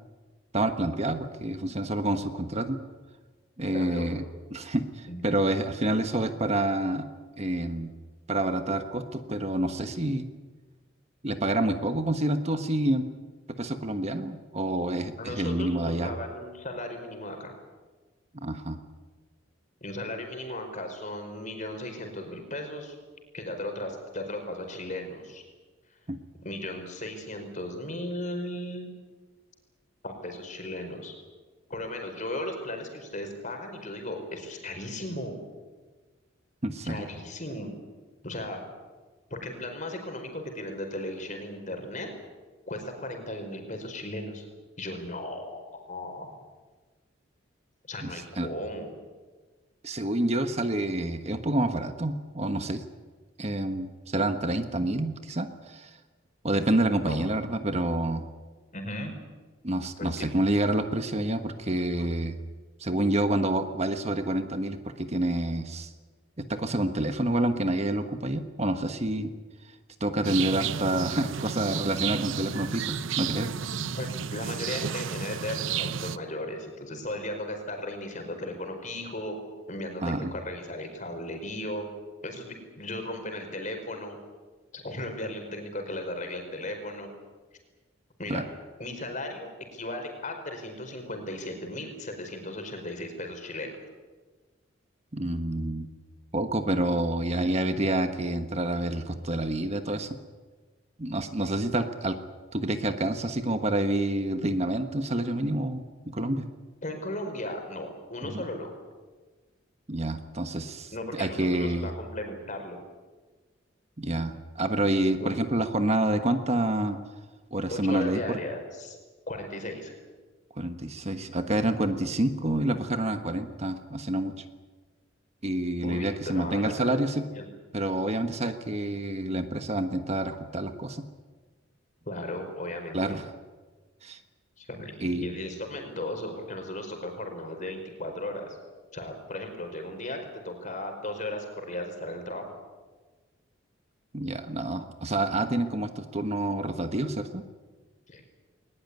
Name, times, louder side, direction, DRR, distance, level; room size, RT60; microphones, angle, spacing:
voice 1, 0.5-2.8 3.6-4.2 4.5-7.1 7.4-7.9 8.3-10.3 11.2-13.1 13.5-16.1 18.4-18.8 26.1-26.2 36.6-37.0 48.0-48.5 49.8-52.8 53.4-56.0 56.4-58.3 59.6-62.3 62.8-65.9 66.4-69.3 70.0-73.5 80.0-80.3 88.3-88.4 95.1-95.9 96.3-100.2 101.0-102.2 102.5-106.5 108.3-108.4 109.9-111.9 114.0-117.0 117.5-118.4 120.6-124.4 125.4-127.3 127.7-131.0 132.9-133.3 134.0-134.2 135.0-135.3 144.1-147.4, right 1 dB, 35° right, 8 dB, 1.3 m, -28 dB
voice 2, 3.7-4.1 5.1-5.2 15.2-17.5 19.8-22.9 23.3-25.4 26.4-28.9 30.0-31.2 31.7-35.4 36.8-37.7 38.2-38.6 39.3-42.1 42.7-44.4 44.8-46.4 47.9-48.9 57.0-57.2 58.7-59.1 60.0-60.2 70.2-70.5 73.8-79.4 79.7-81.9 82.2-82.5 82.8-84.2 84.7-87.1 88.2-88.4 88.8-93.7 106.8-108.7 110.9-112.8 115.2-115.3 117.7-119.0 119.3-119.9 125.8-126.9 127.3-127.5 132.1-133.0 134.6-138.5 138.9-140.2 140.4-142.6 148.1-148.2, left 1 dB, 40° left, 5 dB, 4.8 m, -36 dB
sound 1, 70.2-76.2, right 7 dB, 75° right, 0.7 m, -32 dB
21.0 x 20.0 x 9.6 m, 1.3 s
head